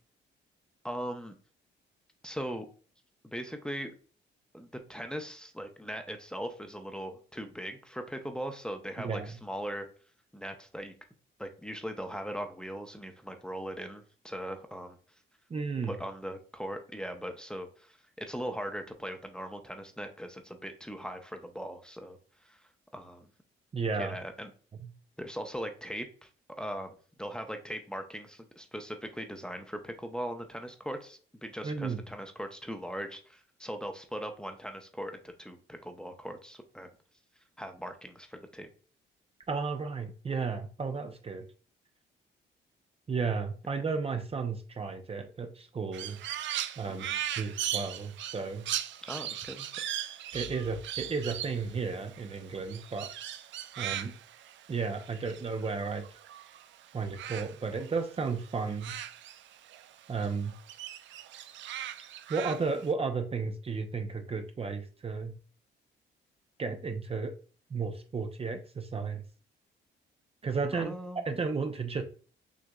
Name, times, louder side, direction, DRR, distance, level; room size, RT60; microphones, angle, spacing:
voice 1, 0.8-1.4 2.2-2.7 3.2-3.9 4.5-9.9 10.3-10.9 11.4-15.0 15.9-22.7 22.9-23.3 24.0-24.5 25.2-26.3 26.6-36.9 37.6-38.7 46.9-47.2 49.1-49.7 70.7-71.2, equal, 5° left, 5 dB, 0.8 m, -39 dB
voice 2, 9.0-9.3 15.5-15.9 23.7-24.2 24.8-24.9 31.6-32.0 39.5-41.5 43.1-46.2 46.8-47.1 47.4-48.7 50.3-53.1 53.8-54.1 54.7-56.1 56.9-58.9 60.1-60.6 62.3-65.4 66.6-67.3 67.7-69.2 70.4-70.9 71.2-72.0, right 4 dB, 30° right, 6 dB, 0.7 m, -33 dB
Crow, 45.9-56.6 56.9-59.9 60.2-62.9, right 11 dB, 70° right, 0.5 m, -39 dB
6.3 x 2.8 x 2.3 m, 0.40 s
cardioid pair, 90°, 20 cm